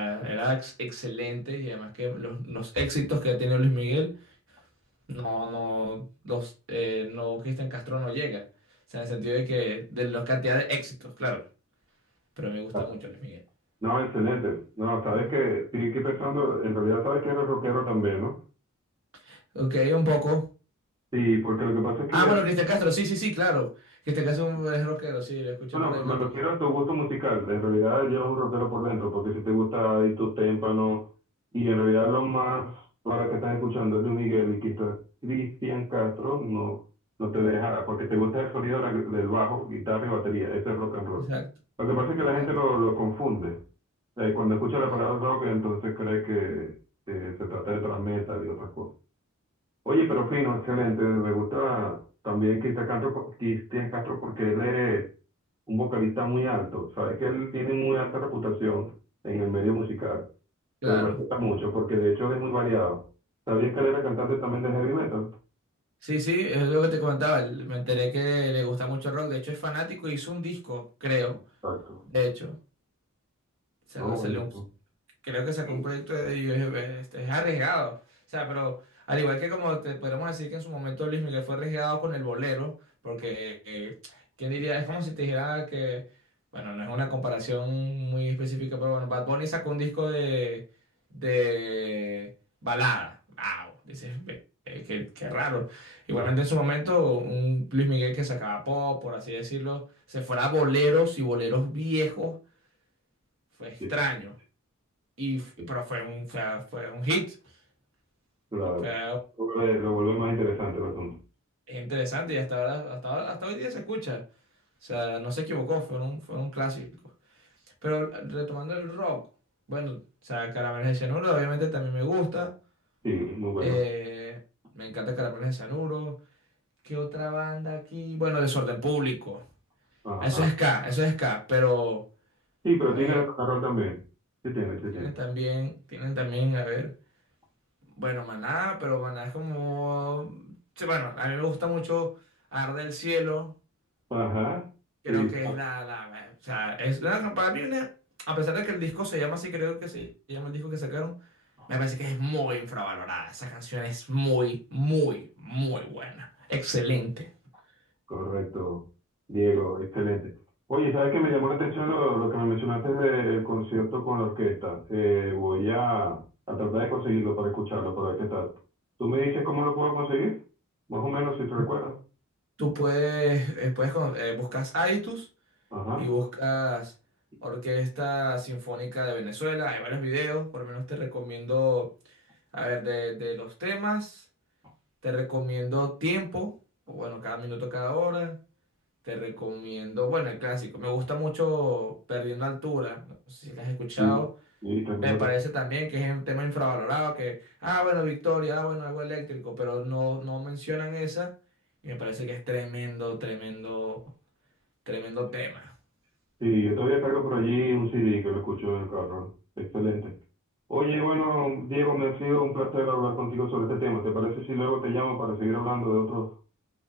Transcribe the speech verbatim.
Era ex- excelente y además que los, los éxitos que ha tenido Luis Miguel, no, no, los, eh, no, Cristian Castro no llega. O sea, en el sentido de que, de la cantidad de éxitos, claro. Pero me gusta mucho Luis Miguel. No, excelente. No, sabes que, estoy aquí pensando, en realidad sabes que eres rockero también, ¿no? Ok, un poco. Sí, porque lo que pasa es que... Ah, bueno, Cristian Castro, sí, sí, sí, claro. Cristian Castro es un es rockero, sí, lo escucho por Bueno, ahí me mucho. refiero a tu gusto musical. En realidad yo soy un rockero por dentro, porque si te gusta ahí tus témpanos, y en realidad lo más para que estás escuchando es Luis Miguel y quizás Cristian Castro no, no te deja, porque te gusta el sonido de la- del bajo, guitarra y batería, ese es rock and roll. Exacto. Lo que pasa es que la gente lo, lo confunde. Eh, cuando escucha la palabra rock, entonces cree que, que se trata de thrash metal y otras cosas. Oye, pero fino, excelente. Me gusta también Cristian Castro, Cristian Castro porque él es un vocalista muy alto. Sabes que él tiene muy alta reputación en el medio musical. Pero me Claro. gusta mucho porque de hecho es muy variado. ¿Sabías que él era cantante también de heavy metal? Sí, sí, es lo que te comentaba. el- Me enteré que le gusta mucho el rock. De hecho, es fanático. Hizo un disco, creo. Exacto. De hecho, No, sacó- salió un- buenísimo. creo que sacó un proyecto de y es, este, es arriesgado. O sea, pero al igual que como te podemos decir que en su momento Luis Miguel fue arriesgado con el bolero, porque, eh, ¿quién diría? Es como si te dijera que, bueno, no es una comparación muy específica, pero bueno, Bad Bunny sacó un disco de, de balada. Wow, dices, ve, eh, qué, qué raro. Igualmente en su momento, un Luis Miguel que sacaba pop, por así decirlo, se fuera a boleros y boleros viejos, fue Sí, extraño. Y, pero fue un, fue, fue un hit. claro. Fue Lo, lo vuelve más interesante el asunto. es interesante y hasta ahora, hasta ahora- hasta hoy día se escucha. O sea, no se equivocó, fue un, fue un clásico. Pero retomando el rock, bueno, o sea, Caramelos de Cianuro obviamente también me gusta. Sí, muy bueno. Eh, me encanta Caramelos de Cianuro. ¿Qué otra banda aquí? Bueno, Desorden Público. Eso es Ajá. ska, eso es ska, pero Sí, pero tiene eh, rock and roll también. Sí tiene, sí tienen tiene. también, tienen también, a ver, bueno, Maná, pero Maná es como, sí, bueno, a mí me gusta mucho Arde el Cielo. Ajá. Creo Sí. que es la, la, o sea, es la, para mí una, a pesar de que el disco se llama así, creo que se llama el disco que sacaron, me parece que es muy infravalorada. Esa canción es muy, muy, muy buena. Excelente. Correcto, Diego, excelente. Oye, ¿sabes qué me llamó la atención lo, lo que me mencionaste del concierto con la orquesta? Eh, voy a, a tratar de conseguirlo para escucharlo, para ver qué tal. ¿Tú me dices cómo lo puedo conseguir? Más o menos, si te recuerdas. Tú puedes, eh, puedes con- eh, buscas iTunes y Ajá, buscas Orquesta Sinfónica de Venezuela. Hay varios videos, por lo menos te recomiendo, a ver, de, de los temas, te recomiendo Tiempo, o bueno, cada minuto, cada hora. Te recomiendo, bueno, el clásico. Me gusta mucho Perdiendo Altura. No sé si lo has sí, escuchado. sí, Me tremendo. parece también que es un tema infravalorado. Que, ah, bueno, Victoria, ah, bueno, algo eléctrico, pero no, no mencionan esa. Y me parece que es tremendo, tremendo, tremendo tema. Sí, yo todavía cargo por allí un C D que lo escucho en el carro. Excelente. Oye, bueno, Diego, me ha sido un placer hablar contigo sobre este tema. ¿Te parece si luego te llamo para seguir hablando de otros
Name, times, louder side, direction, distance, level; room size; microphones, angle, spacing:
voice 1, 0.0-4.1 5.1-8.4 8.9-11.4 12.4-13.4 19.3-20.5 22.1-26.4 41.3-41.5 42.4-42.5 44.9-45.0 60.8-61.1 66.0-71.4 72.1-72.6 73.9-74.5 75.2-78.0 78.3-78.8 79.1-82.7 83.0-83.9 84.4-86.0 86.5-90.6 91.1-92.3 92.6-94.3 94.7-99.8 100.1-102.3 103.6-104.3 105.2-107.3 108.8-109.2 111.7-114.2 114.9-116.9 117.8-119.2 119.7-120.0 120.2-122.5 123.6-124.4 124.7-126.1 126.8-129.4 130.2-132.0 132.9-133.2 135.0-136.9 138.0-142.1 142.5-143.5 145.0-147.9 148.3-151.1 151.7-157.3 171.5-171.7 172.6-175.3 176.0-176.9 177.4-181.9 182.5-184.2 185.0-186.5 186.9-188.4 189.0-194.3 195.0-201.3 201.8-204.0 204.9-205.7, left 1 dB, 65° right, 1.0 m, -29 dB
voice 2, 13.8-18.3 21.1-22.3 25.7-31.0 31.5-35.0 35.2-36.8 37.2-41.3 41.8-43.6 44.2-46.7 47.1-48.9 49.9-55.1 55.7-58.9 59.2-60.2 60.8-63.0 63.5-65.3 71.6-72.0 74.0-74.6 75.7-75.9 96.2-96.3 103.8-103.9 108.5-108.9 109.4-111.2 123.0-123.8 130.0-130.4 132.6-134.0 134.4-135.1 144.1-144.7 145.1-145.5 151.6-151.7 158.1-158.8 159.3-160.3 160.7-166.2 166.5-168.5 169.0-170.4 170.9-172.0 175.7-176.1 194.0-194.2 194.6-195.2 206.4-209.3 209.6-210.1 210.7-216.3, equal, 20° right, 0.9 m, -27 dB
2.6 x 2.1 x 2.4 m
head